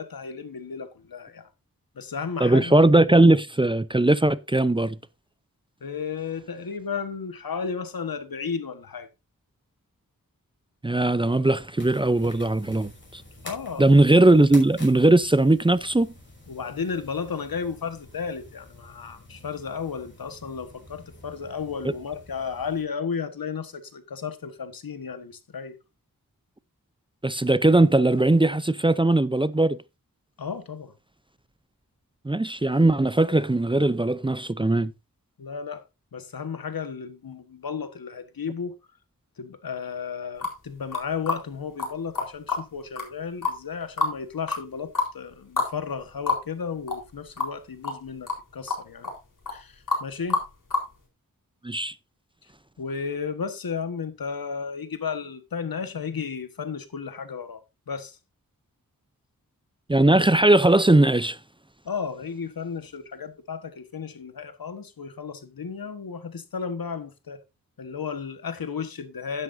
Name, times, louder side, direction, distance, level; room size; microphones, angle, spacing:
voice 1, 0.0-1.5 1.9-2.7 5.8-9.1 13.4-13.9 16.5-25.8 30.4-30.9 35.4-35.8 36.1-38.7 39.4-49.1 49.5-50.4 52.8-57.6 57.9-58.2 61.8-67.4 67.8-69.4, left 6 dB, 85° left, 1.4 m, -33 dB
voice 2, 2.4-5.0 10.8-13.2 13.8-16.1 27.2-29.8 32.3-34.9 51.6-51.9 59.9-61.4, right 2 dB, 15° right, 0.5 m, -19 dB
sound 1, 11.8-22.8, left 1 dB, 35° left, 6.1 m, -48 dB
sound 2, 40.4-40.6 40.9-41.4 41.8-41.9 42.2-42.6 43.0-43.1 43.4-44.2 44.5-44.6 45.0-45.1 45.6-45.7 46.0-46.1 46.3-46.4 46.9-47.1 47.4-47.5 47.8-48.0 48.3-48.4 48.7-49.2 49.4-49.6 49.9-50.0 50.3-50.9, left 3 dB, 65° left, 4.0 m, -27 dB
11.5 x 10.5 x 2.6 m
wide cardioid pair, 75°, 34 cm